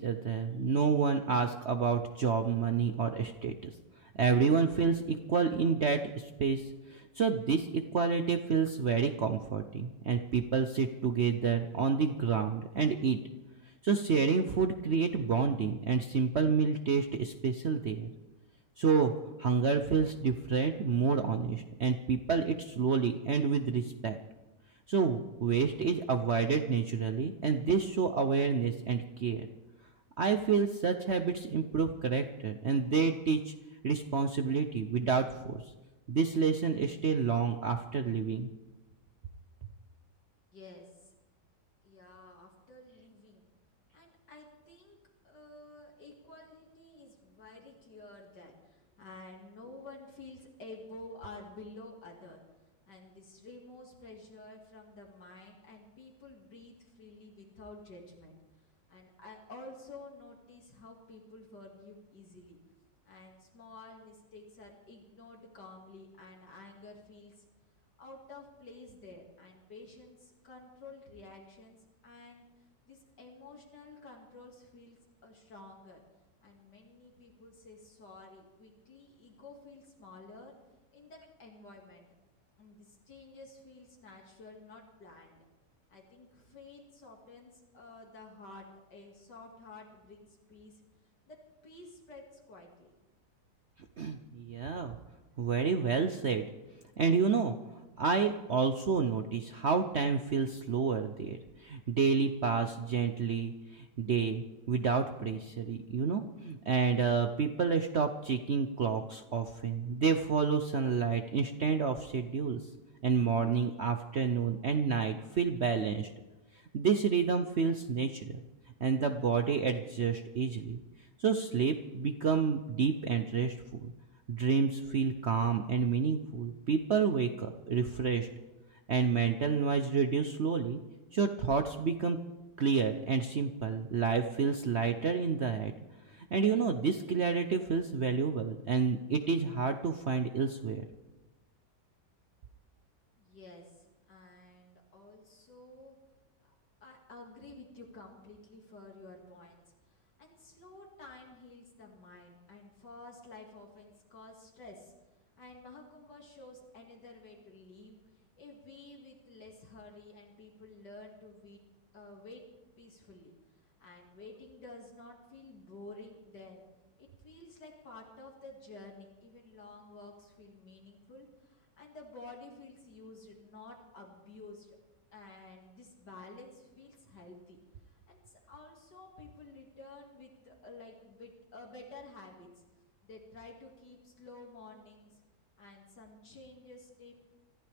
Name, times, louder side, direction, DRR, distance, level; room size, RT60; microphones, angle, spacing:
voice 1, 0.0-3.7 4.2-13.2 13.8-18.1 18.8-19.1 19.4-24.2 24.9-29.5 30.2-33.5 33.8-35.6 36.1-38.5 94.0-95.0 95.4-96.4 97.0-97.5 98.0-112.6 113.0-116.1 116.7-118.4 118.8-120.8 121.2-123.9 124.3-128.3 128.9-130.8 131.1-132.2 132.6-135.7 136.1-140.8, right 5 dB, 55° right, 7 dB, 0.8 m, -29 dB
voice 2, 40.5-41.1 41.8-43.4 43.9-45.0 45.2-52.4 52.9-58.4 58.9-62.6 63.1-67.5 68.0-71.8 72.0-72.4 72.8-76.0 76.4-80.5 80.9-82.0 82.6-85.4 85.9-90.8 91.3-91.4 91.6-93.1 143.2-146.0 146.4-146.5 146.8-149.6 149.9-154.9 155.4-161.6 161.9-162.4 162.8-163.3 163.8-166.6 167.0-174.8 175.1-177.6 178.1-182.6 183.0-185.2 185.6-187.1, left 2 dB, 70° left, 0 dB, 2.9 m, -51 dB
25.5 x 14.5 x 3.5 m, 1.1 s
omnidirectional pair, 1.9 m